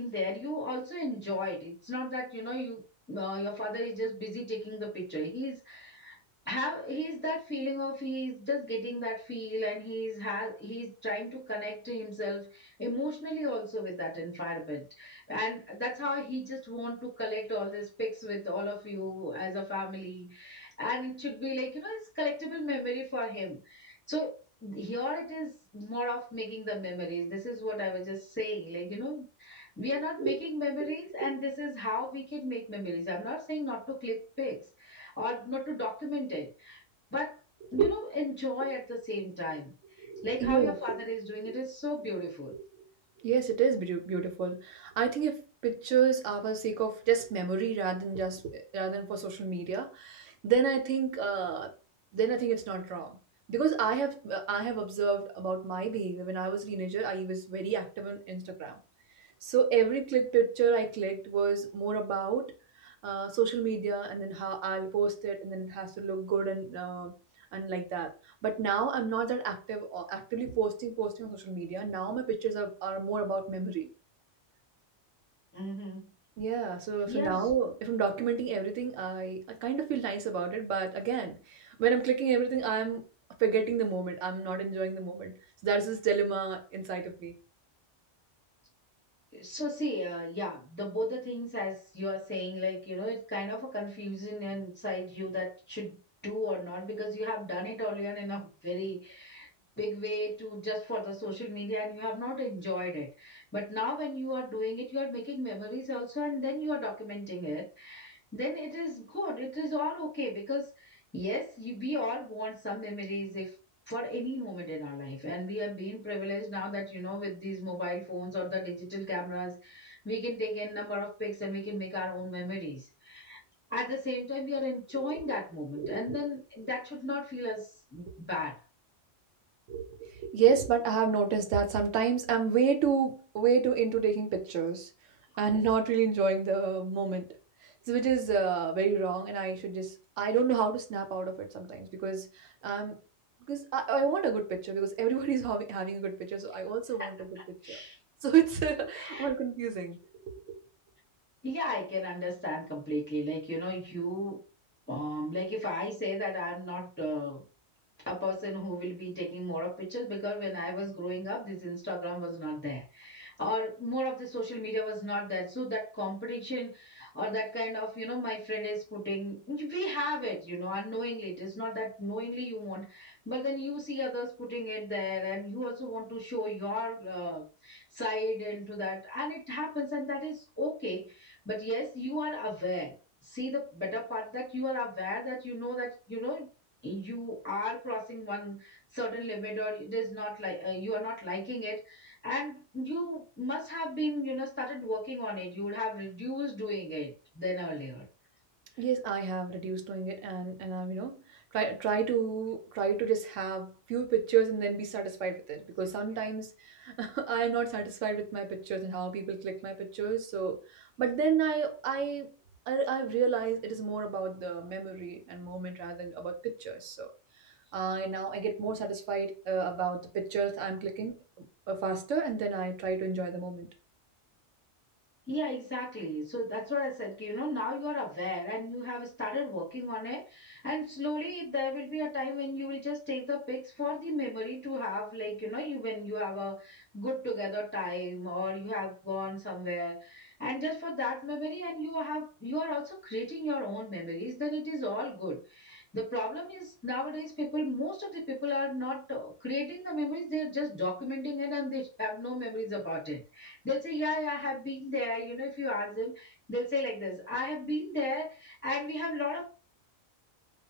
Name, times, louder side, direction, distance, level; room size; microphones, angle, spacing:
voice 1, 0.0-2.8 3.1-6.2 6.5-24.3 24.6-36.8 37.1-37.4 37.7-42.6 75.5-76.1 77.1-77.5 89.3-96.0 96.2-99.5 99.8-113.5 113.9-123.4 123.7-128.6 147.0-147.1 147.6-148.0 148.9-149.3 151.4-154.4 154.9-157.4 158.1-182.9 183.2-186.5 186.8-198.0 225.3-259.6, left 1 dB, 10° left, 0.8 m, -35 dB
voice 2, 40.0-40.7 42.5-42.6 43.2-51.7 52.1-53.2 53.5-58.8 59.4-62.5 62.8-67.1 67.5-68.1 68.4-73.9 76.4-83.1 83.4-85.3 85.6-87.3 125.8-126.2 129.7-134.9 135.4-137.3 137.6-143.0 143.5-147.4 147.7-147.8 148.2-150.0 150.3-150.4 198.8-201.2 201.5-212.3 212.7-217.1 217.7-223.7, right 6 dB, 90° right, 0.9 m, -30 dB
2.2 x 2.1 x 2.7 m
omnidirectional pair, 1.2 m